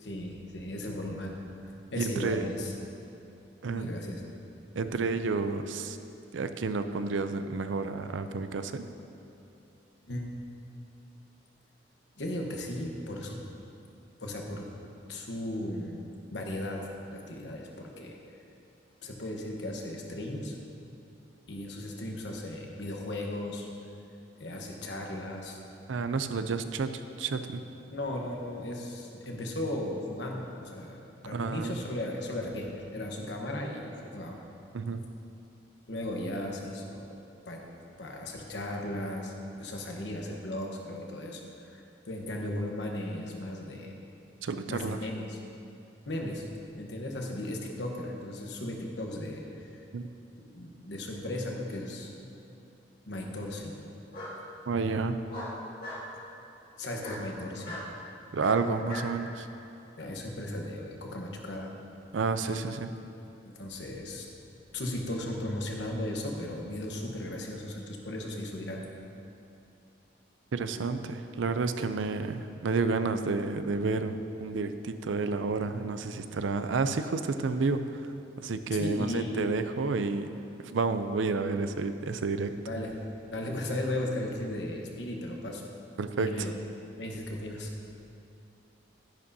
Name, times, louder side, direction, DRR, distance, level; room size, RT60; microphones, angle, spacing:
voice 1, 0.0-1.3 1.6-2.7 3.7-4.2 10.1-10.3 12.2-13.4 14.2-14.7 15.1-16.0 16.3-18.2 19.0-20.5 21.5-23.7 24.4-25.6 27.9-34.4 35.9-37.2 37.5-37.6 38.0-44.0 44.7-45.4 46.1-46.4 46.8-49.8 50.4-52.1 53.1-53.7 56.8-57.7 60.0-61.7 63.4-64.3 64.7-68.8 78.7-79.6 82.6-83.0 83.3-85.6 86.2-86.5 87.0-87.7, left 1 dB, 70° left, 0 dB, 1.1 m, -36 dB
voice 2, 2.0-2.5 3.6-3.9 4.7-6.0 6.3-8.8 25.9-26.9 27.2-27.6 31.3-31.8 34.7-35.0 44.4-45.0 49.9-50.1 54.7-55.2 58.3-59.5 62.1-62.9 70.5-80.3 80.6-82.5 86.0-86.5, right 4 dB, 90° right, 9 dB, 0.5 m, -30 dB
Bark, 52.0-52.6 54.1-54.3 55.3-56.0 57.0-57.2 57.6-57.9 58.4-59.1, left 1 dB, 50° left, 2.3 m, -39 dB
11.5 x 10.5 x 2.8 m, 2.7 s
head